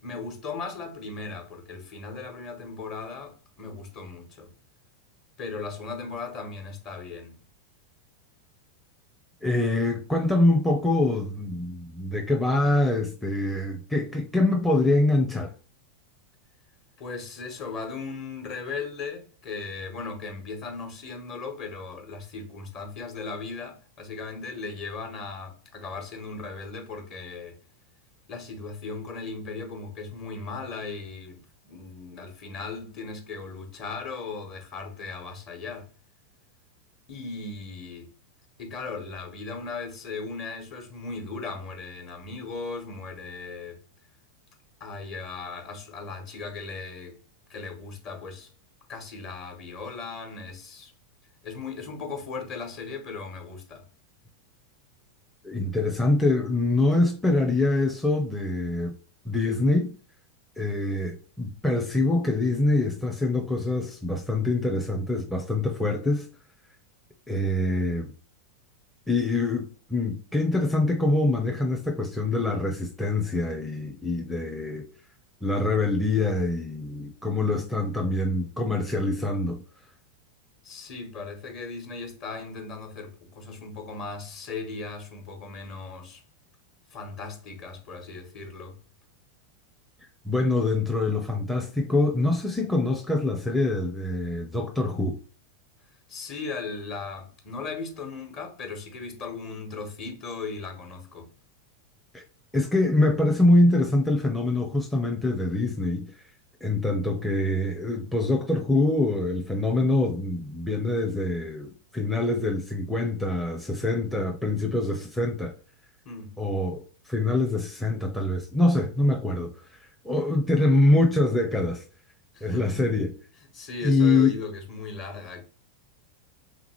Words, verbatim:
Me gustó más la primera, porque el final de la primera temporada me gustó mucho. Pero la segunda temporada también está bien. Eh, cuéntame un poco de qué va, este, qué, qué- qué me podría enganchar. Pues eso, va de un rebelde que, bueno, que empieza no siéndolo, pero las circunstancias de la vida básicamente le llevan a acabar siendo un rebelde porque la situación con el imperio como que es muy mala y mm, al final tienes que o luchar o dejarte avasallar. Y, y claro, la vida una vez se une a eso es muy dura, mueren amigos, muere hay a, a su- a la chica que le, que le gusta, pues casi la violan. Es, es, muy, es un poco fuerte la serie, pero me gusta. Interesante, no esperaría eso de Disney. Eh, percibo que Disney está haciendo cosas bastante interesantes, bastante fuertes. Eh, y, y, mm, qué interesante cómo manejan esta cuestión de la resistencia y, y de la rebeldía y cómo lo están también comercializando. Sí, parece que Disney está intentando hacer cosas un poco más serias, un poco menos fantásticas, por así decirlo. Bueno, dentro de lo fantástico, no sé si conozcas la serie de, de Doctor Who. Sí, el- la, no la he visto nunca, pero sí que he visto algún trocito y la conozco. Es que me parece muy interesante el fenómeno justamente de Disney, en tanto que, eh, pues Doctor Who, el fenómeno viene desde finales del cincuenta, sesenta, principios de sesenta, Mm. o finales de sesenta tal vez, no sé, no me acuerdo. O- tiene muchas décadas, es la serie. Sí, eso he Y oído que es muy larga.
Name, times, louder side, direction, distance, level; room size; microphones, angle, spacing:
voice 1, 0.0-4.5 5.4-7.4 17.0-27.6 28.3-35.9 37.1-38.1 38.6-43.8 44.8-47.2 47.5-48.5 48.9-50.9 51.4-53.9 80.6-86.2 86.9-88.8 96.1-101.3 116.0-116.3 122.3-122.8 123.5-125.4, left 4 dB, 35° left, 1.4 m, -37 dB
voice 2, 9.4-15.5 55.4-58.9 59.2-59.9 60.6-66.3 67.3-68.1 69.1-74.9 75.4-79.6 90.2-95.2 102.1-102.2 102.5-106.1 106.6-115.5 116.4-119.5 119.8-121.8 122.4-123.1 123.8-124.4, left 2 dB, 5° left, 0.6 m, -24 dB
3.6 x 3.5 x 3.1 m
figure-of-eight pair, 90°, 0 cm